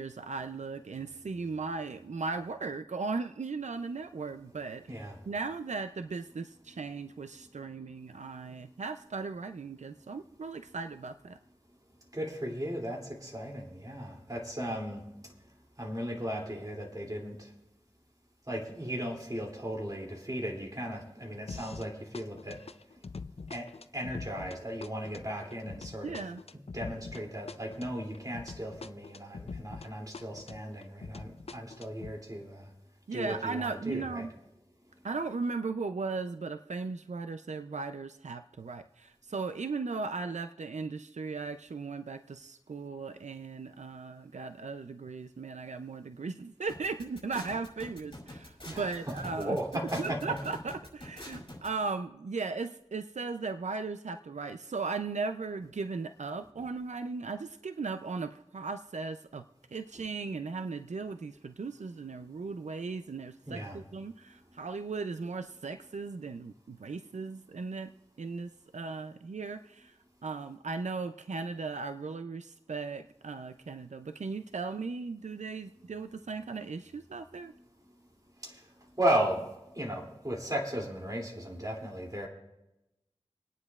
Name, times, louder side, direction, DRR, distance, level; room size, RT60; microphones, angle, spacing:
voice 1, 0.0-11.4 26.0-26.4 33.1-34.3 35.0-49.6 50.0-59.5 59.7-67.9 68.2-70.0 70.2-77.5, right 4 dB, 90° right, 9 dB, 0.4 m, -37 dB
voice 2, 12.1-15.0 15.8-17.4 18.5-22.6 23.5-23.7 23.9-26.2 26.7-32.7 33.1-34.3 48.7-48.9 49.4-50.3 56.6-56.7 59.9-60.0 63.5-63.8 78.4-78.5 79.0-79.4 79.7-82.3, right 1 dB, 30° right, -1 dB, 2.6 m, -35 dB
sound 1, 21.5-21.9 22.1-29.9 30.1-32.1, left 4 dB, 60° left, 0.4 m, -44 dB
sound 2, 46.7-51.7, left 1 dB, 45° left, 5.2 m, -45 dB
28.5 x 10.0 x 2.4 m, 0.93 s
wide cardioid pair, 45°, 12 cm